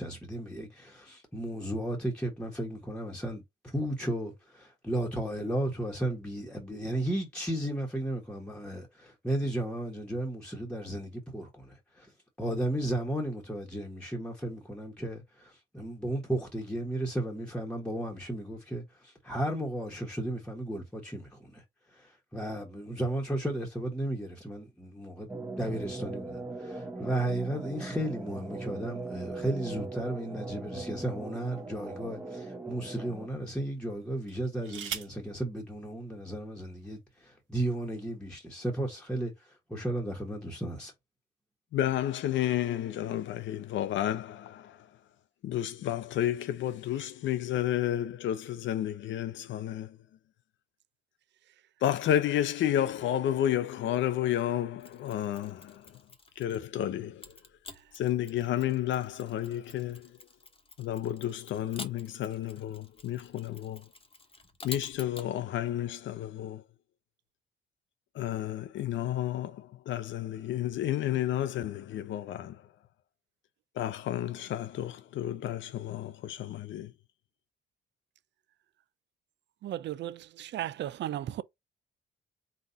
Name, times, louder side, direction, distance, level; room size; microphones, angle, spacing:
voice 1, 0.0-12.1 12.4-25.3 25.6-40.9, right 1 dB, 5° left, 1.3 m, -34 dB
sound 1, 25.3-33.3, right 3 dB, 10° right, 1.0 m, -39 dB
sound 2, 30.5-31.7 32.4-32.6 34.2-35.3 36.4-36.5 36.8-37.2, right 9 dB, 80° right, 1.4 m, -42 dB
voice 2, 41.7-44.7 45.4-49.9 51.8-55.8 56.4-57.2 57.9-60.1 60.8-63.8 64.6-66.6 68.2-72.6 73.8-76.9, left 12 dB, 70° left, 0.5 m, -31 dB
Mechanisms, 54.8-56.7 57.2-65.3, left 3 dB, 30° left, 1.1 m, -49 dB
voice 3, 79.6-81.4, right 12 dB, 65° right, 0.5 m, -35 dB
4.2 x 2.5 x 3.9 m
cardioid pair, 90°, 20 cm